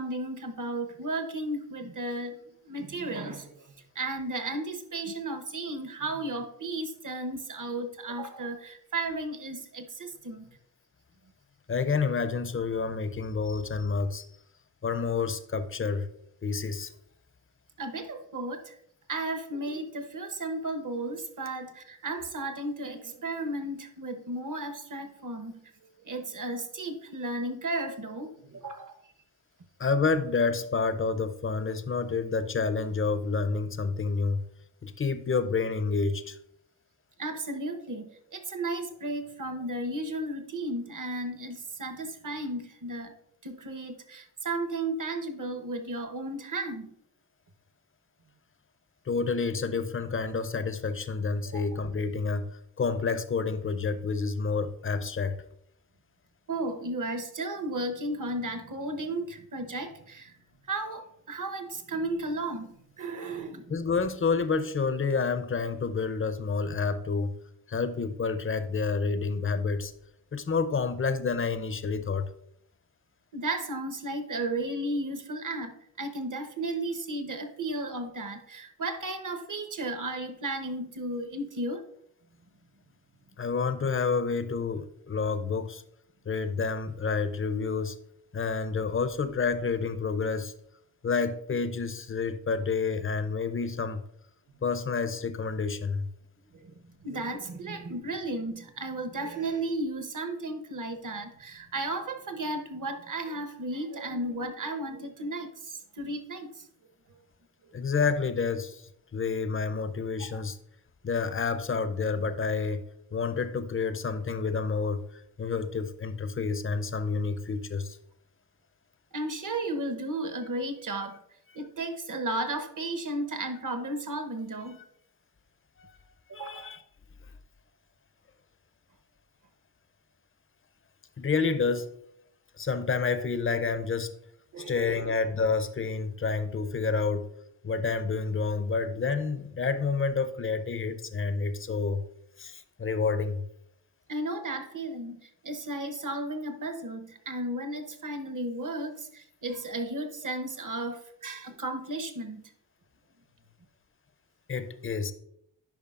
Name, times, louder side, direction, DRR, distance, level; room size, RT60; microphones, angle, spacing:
voice 1, 0.0-10.5 17.8-18.8 19.1-25.6 26.0-29.0 37.2-43.2 43.4-46.9 51.4-51.6 56.5-60.3 60.7-63.7 73.3-81.9 94.5-94.6 96.5-106.7 110.3-110.4 119.1-121.2 121.5-124.8 126.3-126.7 134.5-135.1 144.1-152.4, right 2 dB, 45° right, 8 dB, 1.1 m, -34 dB
voice 2, 11.7-14.3 14.8-16.1 16.4-16.9 29.8-34.4 34.8-36.4 49.1-55.4 63.7-67.3 67.7-69.9 70.3-72.3 83.4-85.8 86.3-88.0 88.3-90.5 91.0-94.0 94.6-96.1 107.7-110.6 111.0-112.8 113.1-118.0 125.8-126.0 126.3-126.8 131.2-131.9 132.6-134.1 134.6-137.3 137.6-142.0 142.4-143.5 154.5-155.1, left 4 dB, 30° left, 11 dB, 0.6 m, -29 dB
10.5 x 5.1 x 2.5 m, 0.74 s
supercardioid pair, 45°, 45 cm